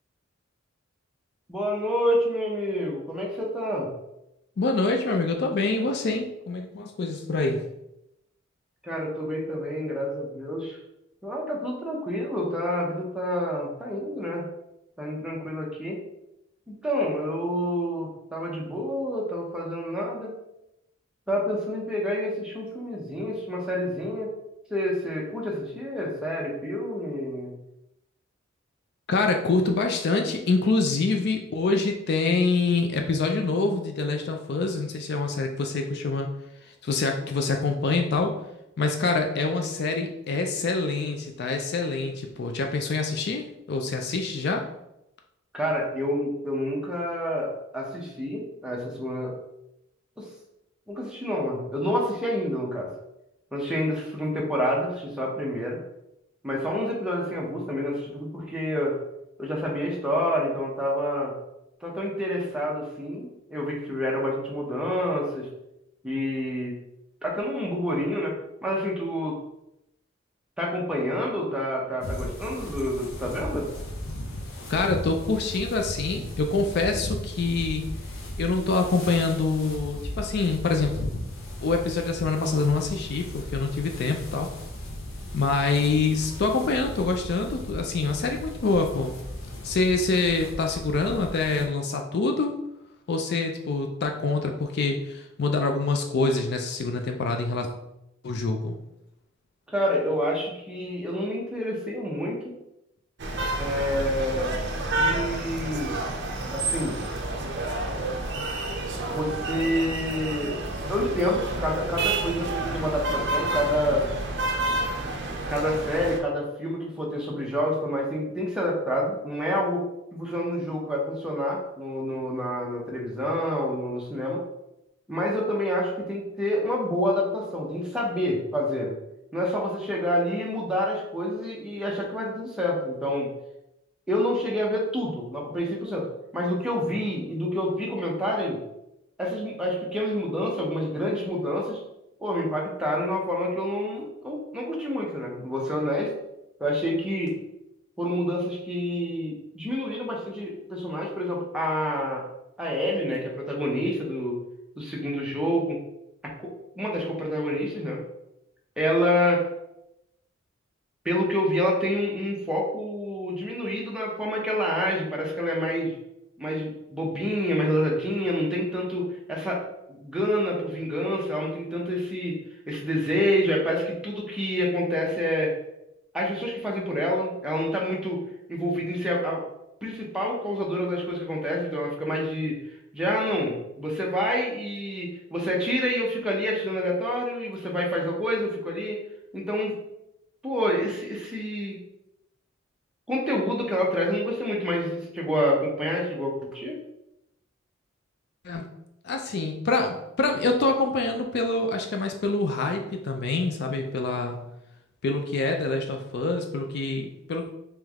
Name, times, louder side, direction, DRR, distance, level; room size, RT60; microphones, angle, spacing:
voice 1, 1.5-3.9 8.8-10.8 11.2-14.5 15.0-16.0 16.7-20.3 21.3-24.3 24.7-27.5 45.5-49.3 50.2-50.3 50.9-52.9 53.5-55.8 56.4-59.0 59.4-61.3 61.8-65.5 66.0-66.8 67.2-68.3 68.6-69.4 70.6-73.7 99.7-102.5 103.6-104.6 105.0-105.9 106.5-107.0 109.1-110.6 110.9-114.1 115.5-119.8 120.1-124.4 125.1-128.9 129.3-133.3 134.1-136.1 136.3-138.6 139.2-141.8 142.2-146.1 146.6-147.3 148.0-152.2 152.6-154.4 154.8-155.8 156.2-158.0 158.8-159.5 161.0-165.9 166.4-169.6 169.9-172.3 172.7-175.5 176.1-178.2 178.5-179.4 179.8-182.6 182.9-189.0 189.3-189.7 190.4-191.8 193.1-196.8, equal, 5° right, -3 dB, 0.8 m, -28 dB
voice 2, 4.6-7.6 29.1-36.3 36.8-38.3 38.8-44.6 74.7-77.8 78.4-81.1 81.6-84.5 85.3-89.1 89.6-92.5 93.1-97.7 98.2-98.8 198.4-198.6 199.0-204.4 205.0-207.4, left 3 dB, 55° left, 4 dB, 0.4 m, -26 dB
sound 1, 72.0-91.7, left 1 dB, 80° left, 0.8 m, -37 dB
sound 2, 103.2-116.2, right 2 dB, 55° right, 0.6 m, -29 dB
3.3 x 3.1 x 3.5 m, 0.85 s
head